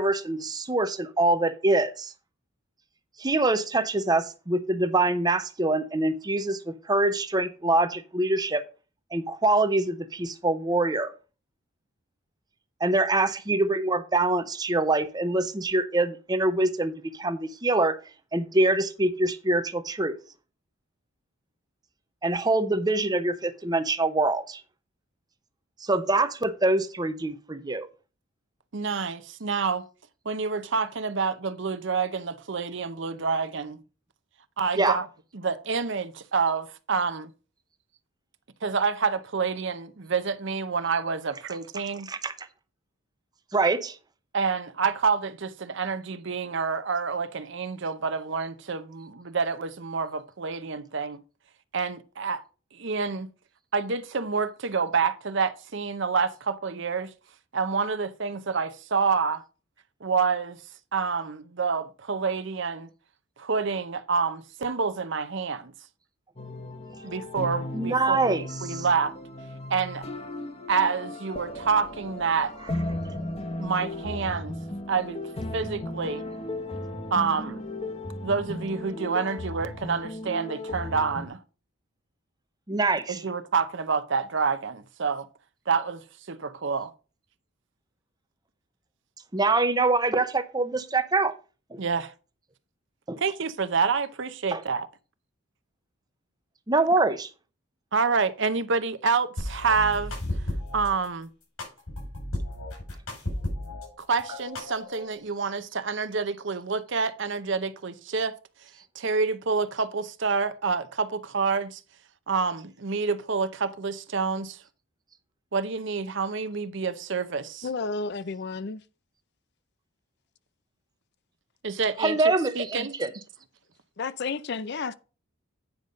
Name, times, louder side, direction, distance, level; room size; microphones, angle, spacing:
voice 1, 0.0-2.1 3.2-8.6 9.1-11.1 12.8-18.0 18.3-20.2 22.2-24.6 25.8-27.9 34.8-35.0 42.1-42.3 43.5-44.0 67.7-68.8 82.7-83.2 89.3-91.3 91.7-91.8 93.1-93.2 94.5-94.6 96.7-97.3 122.0-123.1, right 2 dB, 20° right, 0.6 m, -24 dB
voice 2, 28.7-29.8 30.2-33.8 34.6-35.1 35.3-37.3 38.6-42.1 44.3-51.2 51.7-52.4 52.8-53.3 53.7-57.1 57.5-59.4 60.0-60.6 60.9-62.9 63.4-65.7 67.0-69.1 69.7-70.0 70.7-72.5 73.6-74.6 74.9-75.2 75.5-76.2 77.1-77.6 78.2-81.4 83.1-85.3 85.7-86.0 86.3-86.9 91.8-92.1 93.2-94.9 97.9-100.2 100.7-101.3 104.0-108.3 109.0-111.8 112.3-114.6 115.5-117.7 121.6-122.2 122.5-122.9, right 5 dB, 55° right, 0.7 m, -28 dB
sound 1, 66.4-81.3, left 1 dB, 30° left, 0.9 m, -36 dB
sound 2, 99.4-100.9 101.6-103.9 104.2-105.2, left 1 dB, 90° left, 5.4 m, -33 dB
voice 3, 117.6-118.8 124.0-124.9, left 4 dB, 50° left, 0.5 m, -31 dB
9.2 x 5.4 x 5.2 m
head